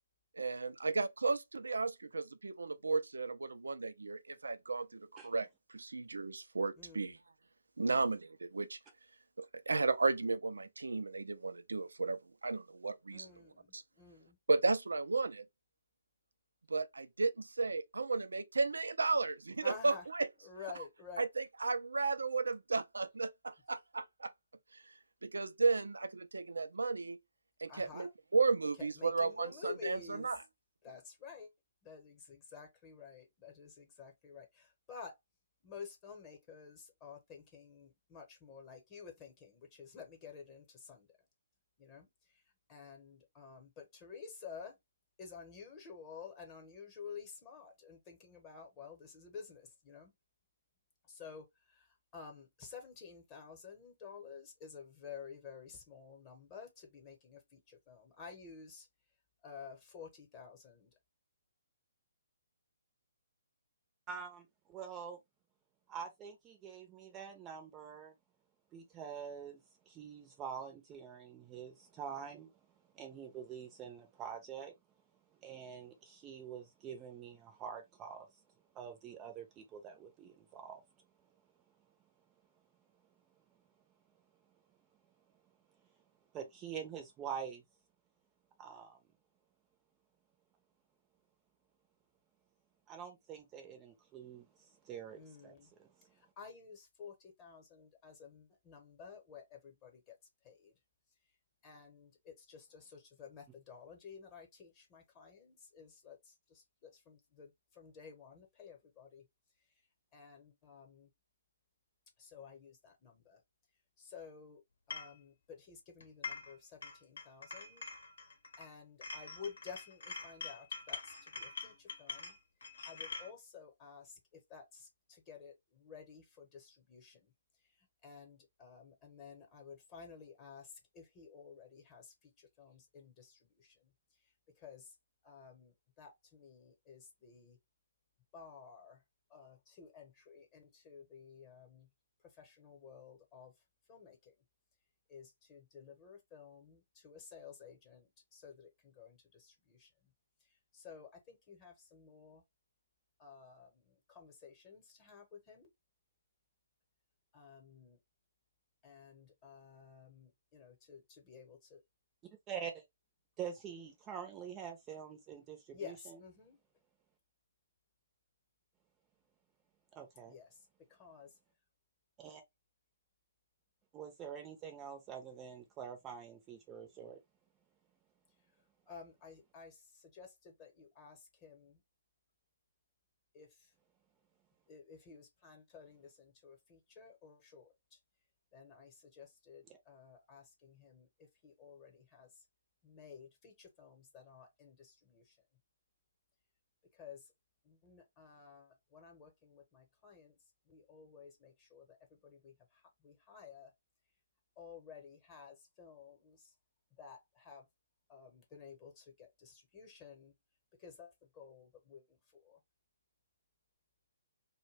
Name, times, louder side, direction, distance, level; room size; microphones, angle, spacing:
voice 1, 0.4-7.2 7.8-8.8 9.4-13.3 13.7-13.8 14.5-15.4 16.7-20.3 21.2-24.3 25.2-27.2 27.6-30.4, right 3 dB, 75° right, 0.4 m, -34 dB
voice 2, 6.8-7.1 7.8-8.2 13.1-14.4 19.6-20.0 20.4-21.3 27.7-28.1 28.8-30.4 30.8-31.5 31.8-35.2 35.6-41.1 41.8-42.4 42.7-44.8 45.2-50.1 51.0-58.9 59.4-61.0 95.1-95.7 96.1-100.2 100.4-100.8 101.6-109.2 110.1-111.1 112.2-113.4 114.0-114.6 114.9-117.9 118.6-122.4 122.8-127.3 127.8-133.9 134.6-134.9 135.2-137.6 138.3-139.0 139.3-141.9 142.2-143.5 143.9-144.3 145.1-149.9 150.7-152.4 153.2-155.7 157.3-158.0 158.8-161.8 165.7-166.6 170.3-171.4 178.9-181.8 183.3-183.7 184.7-188.0 188.5-192.4 192.8-195.4 196.9-197.3 197.6-200.4 200.6-203.7 204.6-206.5 207.0-207.7 208.1-210.3 210.8-212.6, left 6 dB, 25° left, 0.9 m, -52 dB
voice 3, 64.1-65.2 65.9-68.1 68.7-69.6 69.9-72.5 72.9-74.7 75.4-78.3 78.7-80.8 86.3-87.6 88.6-89.0 92.9-95.5 95.8-96.1 162.5-162.8 163.4-166.2 169.9-170.4 172.2-172.4 173.9-177.2, right 7 dB, 20° right, 0.6 m, -46 dB
sound 1, 114.9-115.1 116.0-116.5 116.8-118.7 119.0-123.3, left 5 dB, 70° left, 0.8 m, -45 dB
2.2 x 2.1 x 3.2 m
figure-of-eight pair, 135°, 0 cm